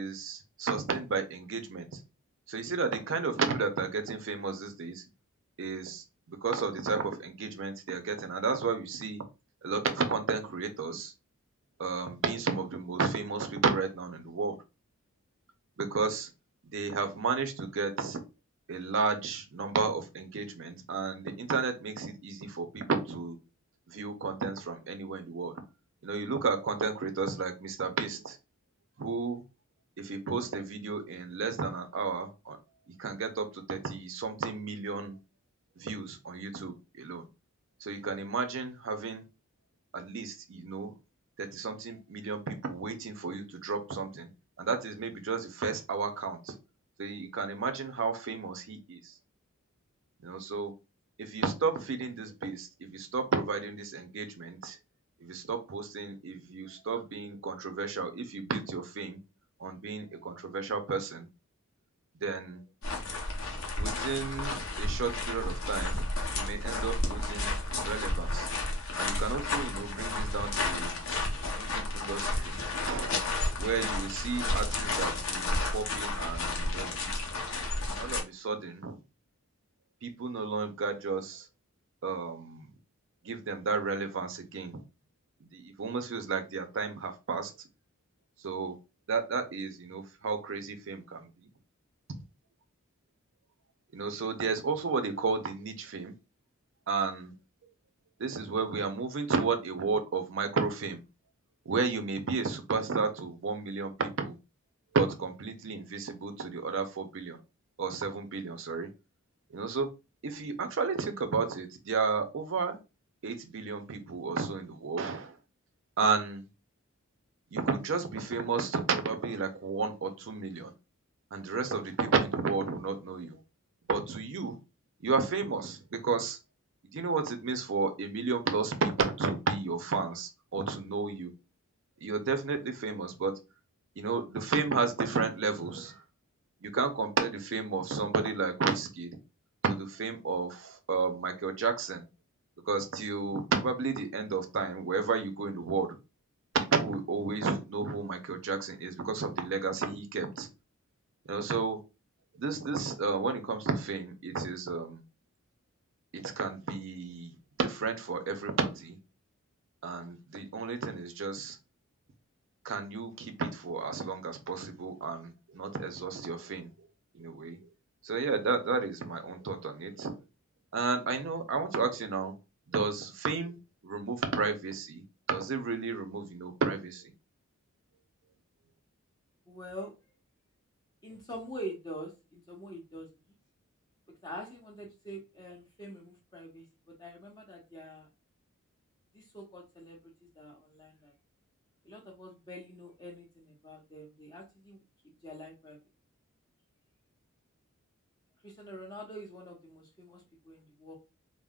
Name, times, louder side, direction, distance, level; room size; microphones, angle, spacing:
voice 1, 0.0-2.0 2.5-5.0 5.6-9.2 9.6-11.1 11.8-14.6 15.8-16.3 16.7-18.2 18.7-23.4 23.9-25.6 26.0-28.4 29.0-29.4 30.0-32.6 33.0-35.2 35.8-37.3 37.8-39.2 39.9-40.9 41.4-44.3 44.6-46.5 47.0-49.1 50.2-50.7 51.2-54.8 55.2-59.2 59.6-61.3 62.2-62.6 63.8-66.1 66.3-68.5 69.0-71.0 71.4-72.5 72.9-73.3 73.6-77.2 77.9-79.0 80.0-81.5 82.0-82.7 83.2-84.8 85.5-87.5 88.4-88.8 89.1-91.3 93.9-96.1 96.9-97.3 98.2-101.0 101.7-104.4 104.9-107.4 107.8-108.9 109.5-109.9 110.2-112.8 113.2-115.4 116.0-116.4 117.5-120.7 121.3-123.4 123.9-124.6 125.0-126.4 126.9-131.3 132.0-133.3 134.0-136.0 136.6-139.2 139.6-142.0 142.7-146.0 146.5-150.5 151.3-151.8 152.3-155.0 156.1-157.3 157.6-159.0 159.8-161.6 162.6-166.7 167.1-167.6 168.0-170.2 170.7-172.3 172.7-173.6 173.8-175.0 175.3-177.1, right 4 dB, 60° right, 0.5 m, -32 dB
sound 1, 62.8-78.2, left 2 dB, 65° left, 0.7 m, -32 dB
voice 2, 179.5-179.9 181.0-183.1 184.2-188.1 189.1-190.0 190.3-191.1 191.8-194.8 195.2-195.8 198.4-201.0, equal, 20° left, 0.8 m, -45 dB
3.5 x 2.0 x 2.3 m
head